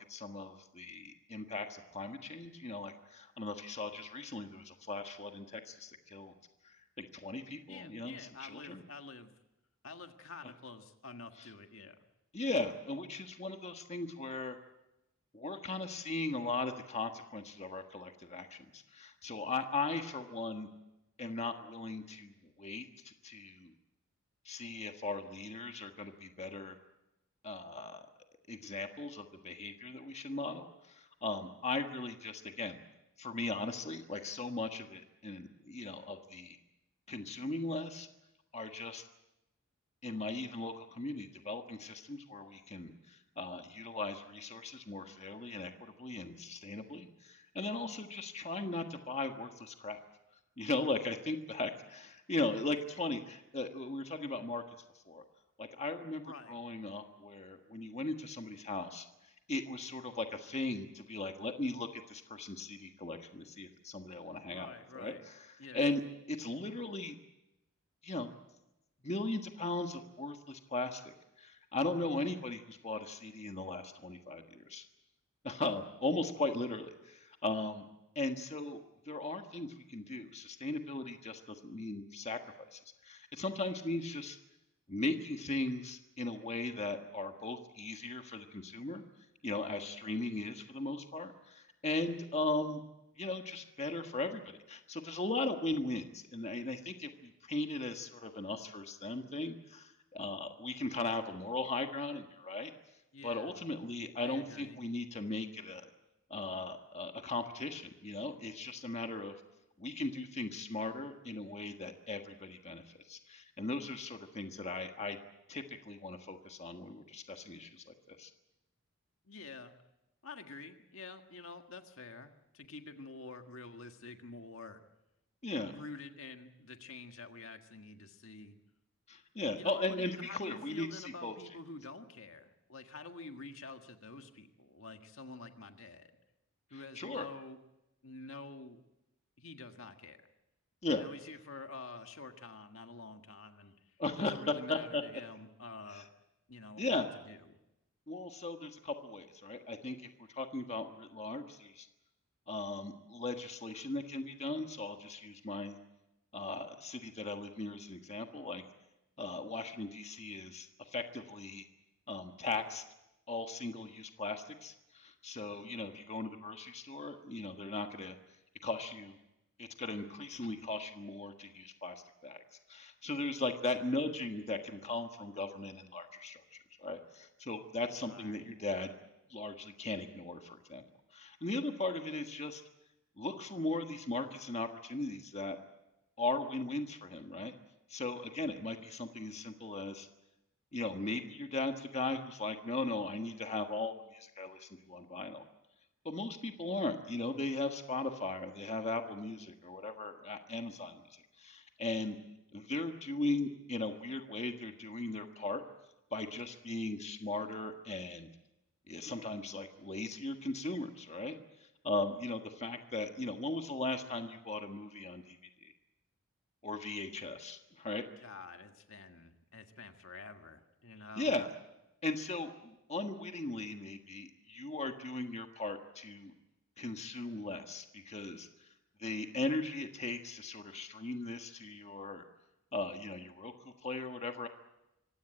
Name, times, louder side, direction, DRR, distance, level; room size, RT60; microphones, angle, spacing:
voice 1, 0.0-6.3 6.6-8.8 11.4-11.5 12.3-14.6 15.3-20.7 21.2-23.7 24.4-26.8 27.4-28.0 28.5-32.8 33.2-36.6 37.1-38.1 38.5-39.0 40.0-50.0 50.6-54.6 55.0-55.2 55.6-59.1 59.5-65.5 65.7-66.0 66.3-67.1 68.0-68.3 69.0-74.8 75.4-77.8 78.1-82.4 82.7-84.4 84.9-89.0 89.4-92.8 93.2-102.7 103.2-105.9 106.3-109.3 109.8-115.2 115.5-118.3 125.4-125.7 129.1-131.3 136.7-137.3 140.8-141.0 144.0-145.0 145.9-146.0 146.8-147.1 148.1-151.9 152.5-155.8 156.3-158.6 159.2-161.6 162.1-162.8 163.3-168.2 168.6-169.2 169.6-172.4 172.7-178.9 179.3-180.8 181.1-182.6 183.2-185.6 186.2-187.5 187.9-190.1 190.7-195.4 196.0-202.2 202.5-205.6 206.1-208.3 208.9-211.3 211.8-215.7 216.6-218.0 221.2-221.5 222.0-226.3 226.8-228.7 229.0-232.2 232.7-233.5 233.8-234.5, left 2 dB, 30° left, 6 dB, 1.5 m, -38 dB
voice 2, 7.7-9.3 9.8-12.0 56.2-56.5 64.5-65.2 65.6-65.9 103.1-103.6 104.2-104.8 119.2-119.7 120.2-124.8 125.6-128.6 129.5-136.1 136.7-137.6 138.0-138.8 139.4-140.2 140.9-146.1 146.5-147.6 173.6-173.8 178.1-178.5 218.2-221.4, left 3 dB, 80° left, 6 dB, 1.7 m, -49 dB
25.5 x 16.0 x 8.9 m, 0.91 s
head